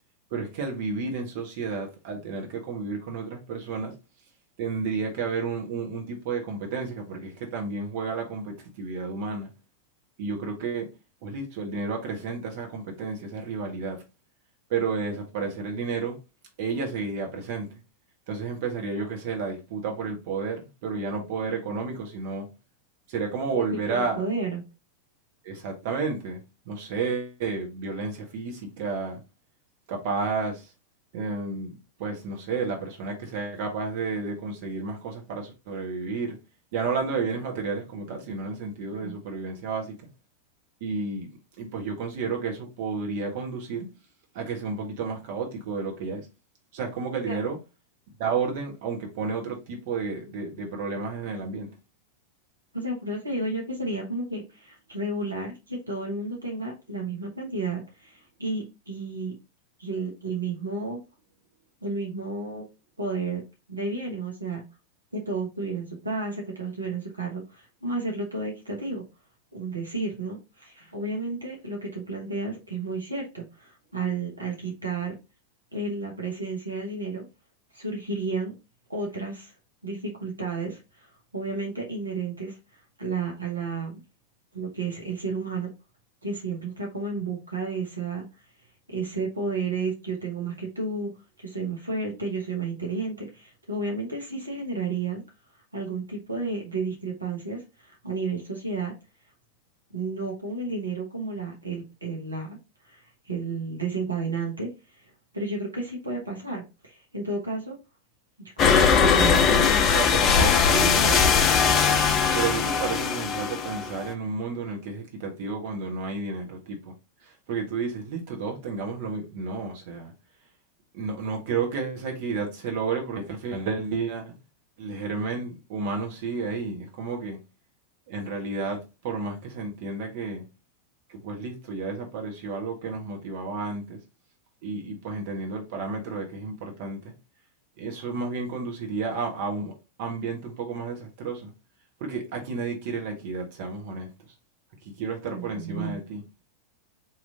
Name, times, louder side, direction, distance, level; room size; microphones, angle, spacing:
voice 1, 0.3-3.9 4.6-9.5 10.2-10.9 11.2-14.0 14.7-16.2 16.6-17.7 18.3-22.5 23.1-24.2 25.4-29.2 29.9-30.7 31.1-36.4 36.7-39.9 40.8-41.3 41.6-43.9 44.3-46.3 46.7-47.6 48.2-51.7 109.9-111.5 112.3-116.9 117.2-120.1 120.9-124.3 124.8-127.4 128.1-130.4 131.1-134.0 134.6-137.1 137.8-139.7 140.0-141.5 142.0-144.1 144.8-146.2, right 4 dB, 50° right, 1.2 m, -31 dB
voice 2, 23.7-24.6 38.9-39.2 47.2-47.4 52.7-59.4 59.8-61.0 61.8-62.7 63.0-63.4 63.7-64.6 65.1-69.0 69.5-75.2 75.7-77.2 77.7-78.5 78.9-79.5 79.8-81.1 81.3-82.6 83.0-84.0 84.5-85.7 86.2-88.2 88.9-91.1 91.4-95.2 95.7-98.9 99.9-102.6 102.8-104.7 105.3-107.8 108.4-109.9 110.4-111.2 145.3-146.0, right 3 dB, 80° right, 1.0 m, -32 dB
sound 1, 108.6-114.1, left 6 dB, 30° left, 0.5 m, -20 dB
4.1 x 3.0 x 2.6 m
figure-of-eight pair, 90°, 0 cm